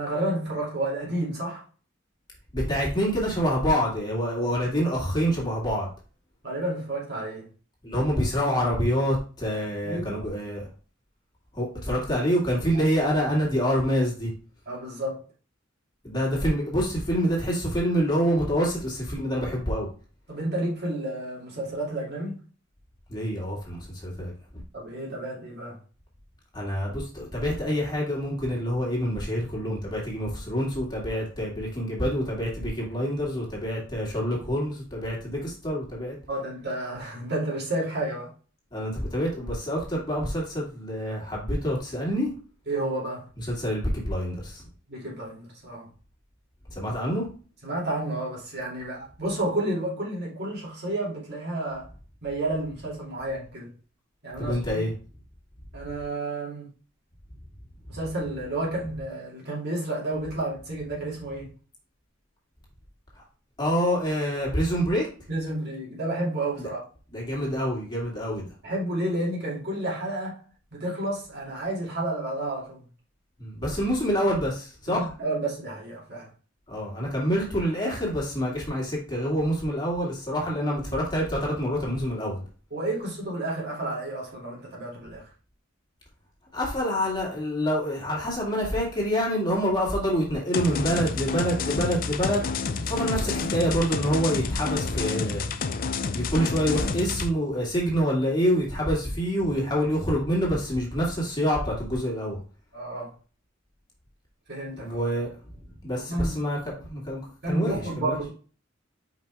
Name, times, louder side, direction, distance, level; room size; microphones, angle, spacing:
voice 1, 0.0-1.6 4.5-4.6 6.4-7.5 9.8-10.3 12.7-12.8 14.7-15.2 20.3-22.4 24.7-25.8 36.3-38.3 42.7-43.3 44.9-45.9 47.6-51.9 52.2-53.7 54.2-54.8 55.7-56.7 57.9-61.5 65.3-66.8 68.6-70.4 70.7-72.8 74.9-76.3 82.7-85.3 92.9-93.0 102.7-103.1 104.5-105.1 105.9-106.4 107.4-108.3, right 1 dB, 55° right, 2.6 m, -31 dB
voice 2, 2.5-5.9 7.8-10.7 11.5-14.3 16.0-19.9 23.1-24.3 26.5-36.2 38.7-42.3 43.4-44.6 46.7-47.3 54.4-54.9 63.2-63.3 63.6-65.1 66.6-66.7 67.1-68.5 73.4-75.1 76.7-82.4 86.5-92.4 92.9-95.5 96.1-102.4 104.8-105.3 105.8-108.1, equal, 20° left, 2.2 m, -26 dB
sound 1, 90.5-97.3, left 4 dB, 45° left, 0.5 m, -29 dB
5.3 x 5.2 x 3.4 m
head